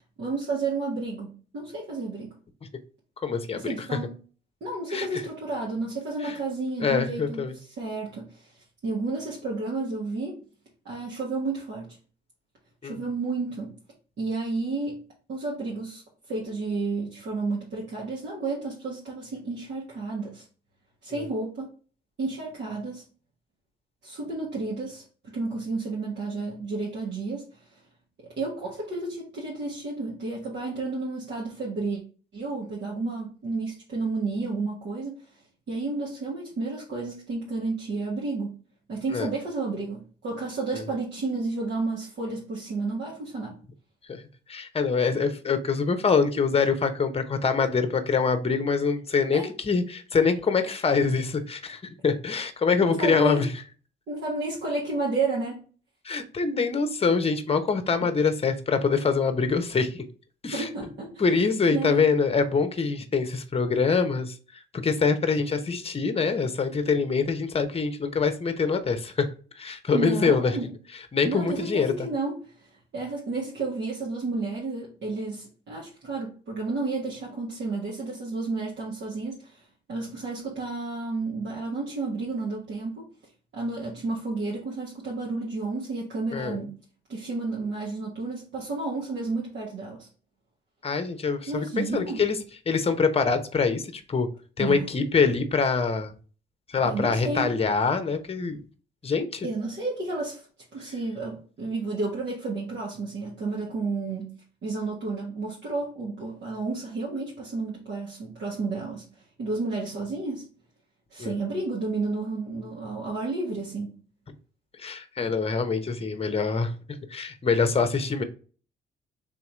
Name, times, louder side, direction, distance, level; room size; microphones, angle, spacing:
voice 1, 0.2-2.4 3.5-4.2 4.6-7.4 7.8-8.5 8.8-10.4 10.9-12.0 12.8-13.7 14.2-15.0 15.3-16.0 16.3-20.4 21.0-21.7 22.2-23.0 24.0-27.5 28.4-32.0 32.3-35.2 35.7-38.6 38.9-43.6 49.3-49.5 52.8-53.4 54.1-55.6 60.5-61.2 61.7-62.1 69.9-70.7 71.2-72.5 72.9-79.6 79.9-83.0 83.5-86.8 87.1-90.1 91.5-92.2 94.6-94.9 96.9-97.5 99.4-100.5 100.7-109.0 109.4-110.5 111.1-114.0, right 3 dB, 65° right, 1.7 m, -31 dB
voice 2, 3.2-4.0 4.9-5.1 6.2-6.3 6.8-7.5 12.8-13.0 39.1-39.3 40.7-40.8 44.1-44.2 44.5-53.5 56.0-60.0 60.4-60.7 61.2-69.3 69.5-70.6 71.1-71.9 86.3-86.6 90.8-92.4 92.7-94.3 94.6-96.1 96.7-98.6 99.0-99.5 111.2-111.4 114.8-118.2, left 5 dB, 30° left, 0.9 m, -25 dB
3.7 x 2.9 x 4.8 m
cardioid pair, 90°, 20 cm